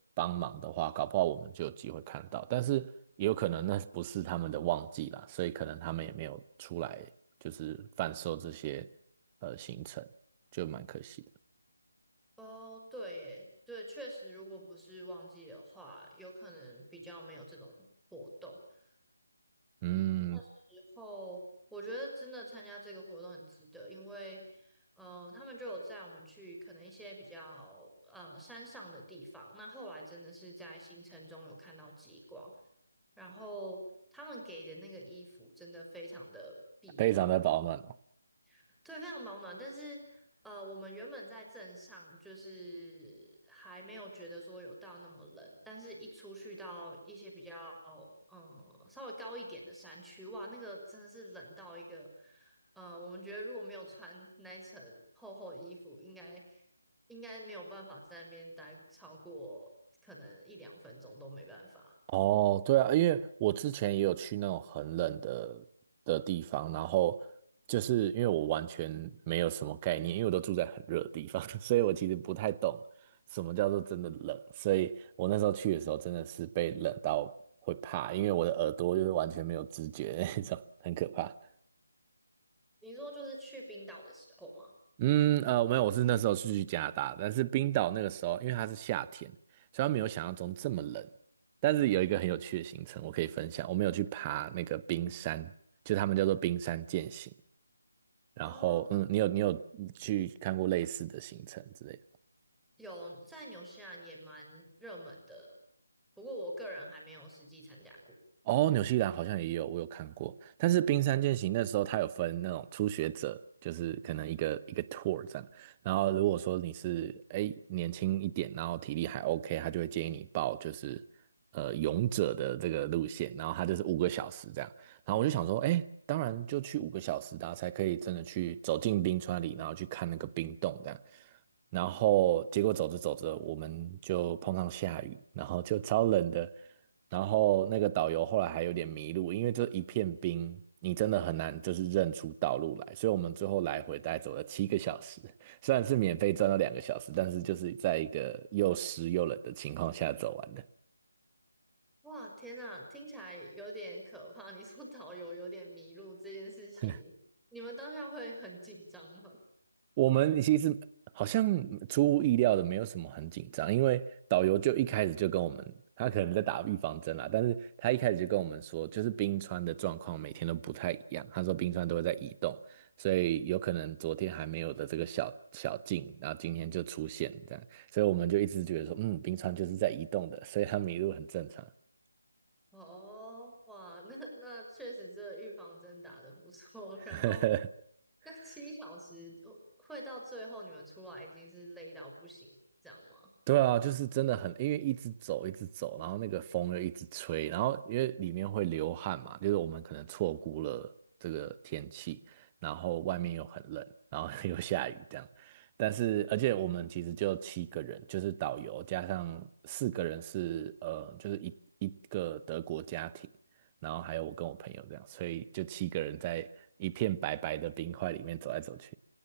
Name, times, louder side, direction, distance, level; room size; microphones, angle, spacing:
voice 1, 0.2-2.9 3.2-7.1 7.4-8.9 9.4-10.1 10.5-11.2 19.8-20.4 37.0-37.9 62.1-65.6 66.1-67.3 67.7-72.8 73.3-77.4 77.6-81.3 85.0-89.3 89.7-91.1 91.6-95.5 95.9-97.3 98.4-102.0 108.5-121.0 121.5-131.0 131.7-136.5 137.1-150.6 156.8-157.0 160.0-160.8 161.1-181.7 187.1-187.7 193.5-200.9 201.2-211.5 211.8-213.3 213.8-216.5 216.8-218.9, right 14 dB, 25° right, 0.8 m, -32 dB
voice 2, 12.4-17.8 18.1-18.6 20.3-21.4 21.7-32.5 33.2-33.8 34.1-37.3 38.5-56.6 57.1-59.7 60.0-62.0 82.8-84.7 98.4-98.8 102.8-105.5 106.2-108.2 152.0-157.1 157.5-159.4 182.7-187.5 188.2-192.6 192.8-193.3, right 1 dB, ahead, 6.1 m, -46 dB
30.0 x 17.0 x 7.3 m
figure-of-eight pair, 155°, 0 cm